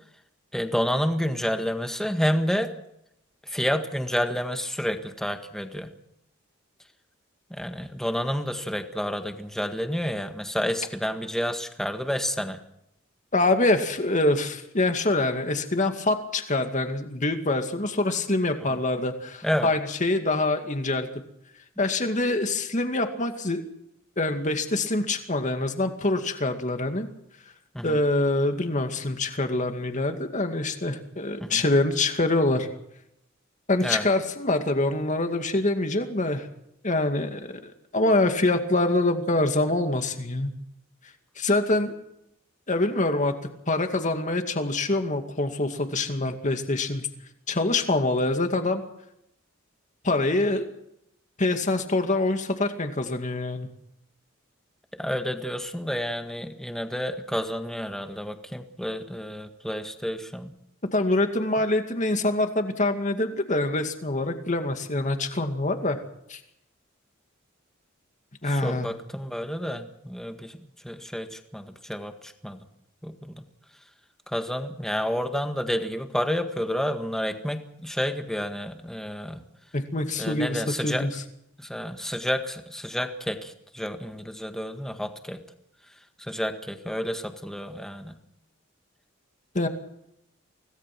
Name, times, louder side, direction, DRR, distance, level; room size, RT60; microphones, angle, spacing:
voice 1, 0.5-2.7 3.5-5.9 7.5-12.6 19.4-19.7 27.7-28.0 31.4-31.6 33.8-34.0 55.0-60.5 68.5-70.5 70.8-72.1 72.4-72.6 73.0-73.4 74.3-79.4 80.2-81.1 81.6-85.4 86.2-88.2, equal, ahead, 6 dB, 1.7 m, -29 dB
voice 2, 13.3-21.1 21.8-23.6 24.2-27.1 27.8-32.7 33.7-36.5 36.8-40.5 41.4-41.9 42.7-43.4 43.7-47.1 47.5-48.8 50.0-50.7 51.4-53.7 60.9-66.0 66.3-66.4 68.4-68.9 79.7-81.1 89.5-89.7, left 2 dB, 35° left, 6 dB, 2.3 m, -25 dB
25.5 x 18.0 x 6.1 m, 0.80 s
head